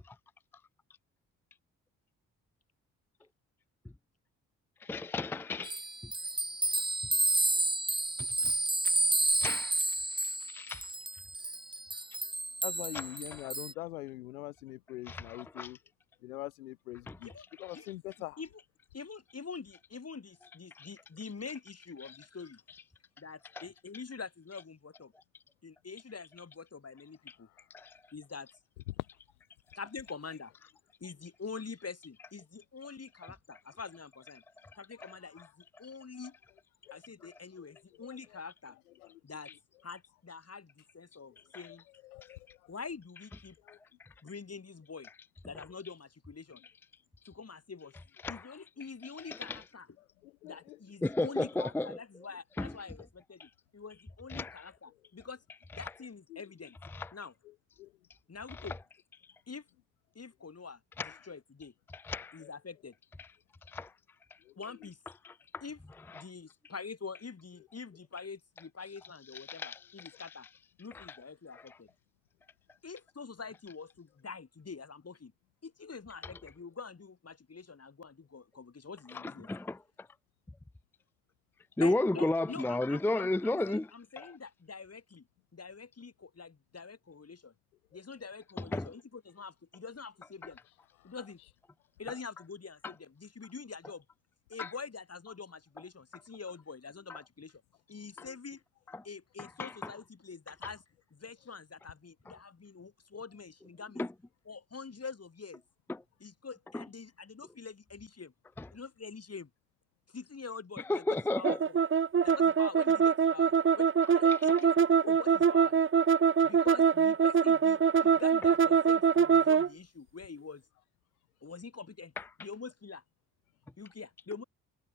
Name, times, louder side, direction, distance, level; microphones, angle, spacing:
voice 1, 4.8-5.8 8.4-8.5 8.8-8.9 9.4-9.9 10.2-10.9 15.1-15.7 17.1-17.2 20.7-20.9 22.0-22.2 23.5-23.6 27.7-28.0 33.2-33.3 34.6-34.7 35.0-35.1 39.5-39.6 41.5-41.6 43.7-44.1 48.2-48.4 49.3-49.6 51.0-52.0 52.6-52.7 53.4-53.5 54.3-54.6 56.9-57.1 61.0-61.2 61.9-62.4 63.2-63.3 63.7-63.9 65.2-65.6 66.1-66.2 69.3-70.1 70.9-71.2 71.5-71.7 76.2-76.3 79.1-79.6 81.8-83.9 84.2-84.3 88.6-88.9 92.8-92.9 94.6-94.7 98.2-98.3 98.9-99.0 99.4-99.9 100.6-100.7 102.3-102.4 104.0-104.1 105.9-106.0 106.7-106.8 108.6-108.7 110.9-111.6 114.3-114.4 122.2-122.3, left 2 dB, 5° left, 0.6 m, -34 dB
sound 1, 5.6-13.7, right 2 dB, 10° right, 2.0 m, -30 dB
voice 2, 12.6-15.8 16.2-17.3 17.6-18.4 27.5-27.6 28.9-29.0 35.0-35.1 35.3-35.4 36.2-36.3 36.9-37.3 37.6-37.7 38.0-38.4 39.0-39.2 41.2-41.8 42.0-42.7 43.6-43.8 50.2-50.8 56.3-56.4 57.4-57.9 62.4-62.5 64.4-64.9 91.0-91.1 98.2-98.3, left 17 dB, 90° left, 4.6 m, -44 dB
voice 3, 18.9-22.6 23.2-25.1 25.6-27.5 28.1-28.5 29.7-30.5 31.0-34.4 34.8-36.3 36.9-38.8 39.2-39.5 39.8-41.8 42.7-43.6 44.2-45.1 45.4-46.6 47.2-47.9 48.3-49.9 50.4-55.4 55.7-56.8 57.1-57.3 58.3-58.8 59.5-59.6 60.1-60.8 61.2-61.7 62.3-62.9 64.6-65.0 65.6-65.8 66.1-70.5 70.8-71.9 72.8-75.3 75.6-79.5 81.8-85.3 85.5-87.5 87.9-90.6 91.0-91.4 92.0-94.0 94.5-97.6 97.9-98.6 99.0-100.8 101.1-104.0 104.5-105.6 106.2-108.3 108.7-109.5 110.1-111.8 112.2-115.8 116.4-120.6 121.4-122.1 122.4-123.0 123.8-124.4, left 5 dB, 35° left, 4.6 m, -45 dB
sound 2, 111.4-119.7, right 7 dB, 30° right, 0.9 m, -24 dB
hypercardioid pair, 45°, 42 cm